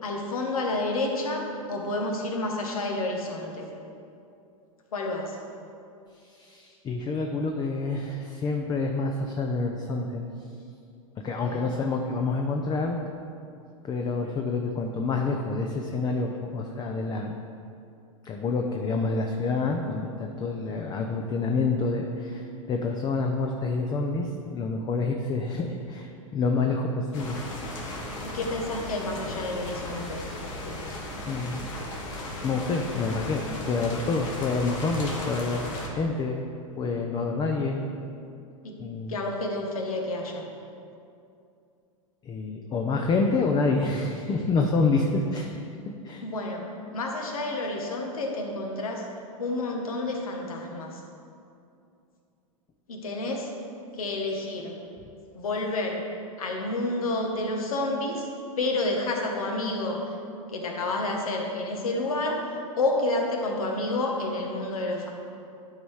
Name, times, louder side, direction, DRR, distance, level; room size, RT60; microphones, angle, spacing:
voice 1, 0.0-3.7 4.9-5.3 11.4-11.7 28.3-30.2 38.6-38.8 39.1-40.5 46.2-46.6 46.9-49.0 49.4-50.9 52.9-53.5 53.9-54.8 55.3-56.0 56.4-58.3 58.6-60.0 60.5-65.1, left 2 dB, 80° left, 1 dB, 1.5 m, -29 dB
voice 2, 6.2-10.3 11.2-13.0 13.8-17.4 18.2-27.4 31.3-31.6 32.4-37.8 38.8-39.2 42.2-45.5 46.0-46.2, left 3 dB, 25° left, 2 dB, 0.6 m, -28 dB
sound 1, 27.1-35.9, left 1 dB, 60° left, 1.7 m, -36 dB
12.0 x 4.1 x 4.7 m, 2.5 s
hypercardioid pair, 110°, 18 cm